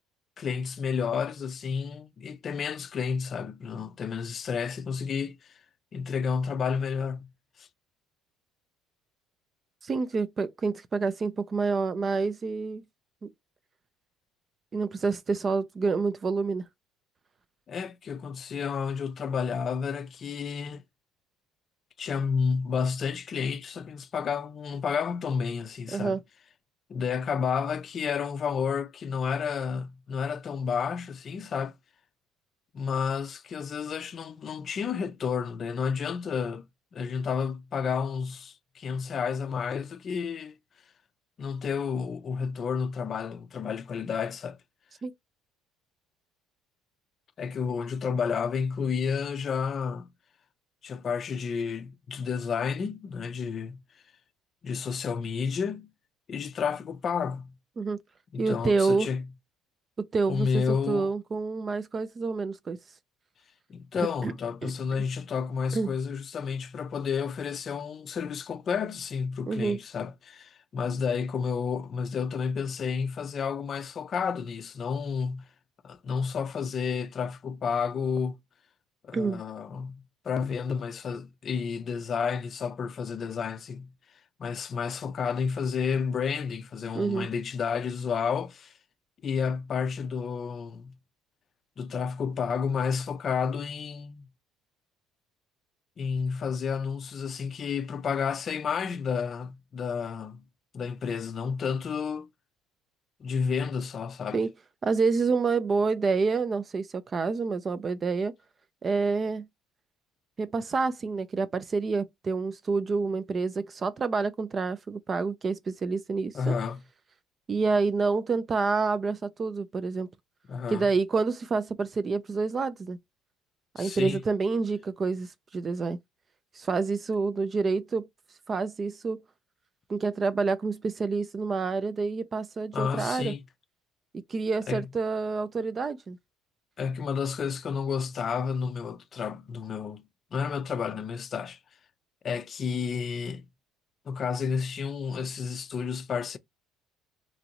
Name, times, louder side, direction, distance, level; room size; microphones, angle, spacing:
voice 1, 0.4-5.6 5.9-7.3 7.6-7.7 17.7-20.8 22.0-26.2 26.9-31.8 32.7-36.7 36.9-40.5 41.4-44.6 47.4-50.1 50.8-53.8 54.6-55.9 56.3-57.5 58.3-59.3 60.3-61.1 63.7-75.5 75.8-78.4 79.0-83.9 84.4-88.7 89.2-91.0 91.8-94.2 96.0-100.4 100.7-102.3 103.2-104.4 116.3-116.8 120.5-120.9 123.8-124.2 132.7-133.4 134.7-134.9 136.8-141.6 142.2-143.4 144.1-146.4, left 6 dB, 35° left, 0.4 m, -31 dB
voice 2, 9.8-12.8 13.2-13.3 14.7-16.6 25.9-26.2 45.0-45.1 57.8-58.0 58.4-59.1 60.0-62.8 64.2-64.3 64.6-64.7 65.7-65.9 69.5-69.8 79.1-79.4 86.9-87.3 104.3-104.5 104.8-108.3 108.8-109.5 110.4-116.5 117.5-120.1 120.7-123.0 123.8-126.0 126.6-128.0 128.5-129.2 129.9-133.3 134.1-136.2, right 4 dB, 30° right, 0.3 m, -28 dB
2.9 x 2.5 x 2.8 m
cardioid pair, 125°, 0 cm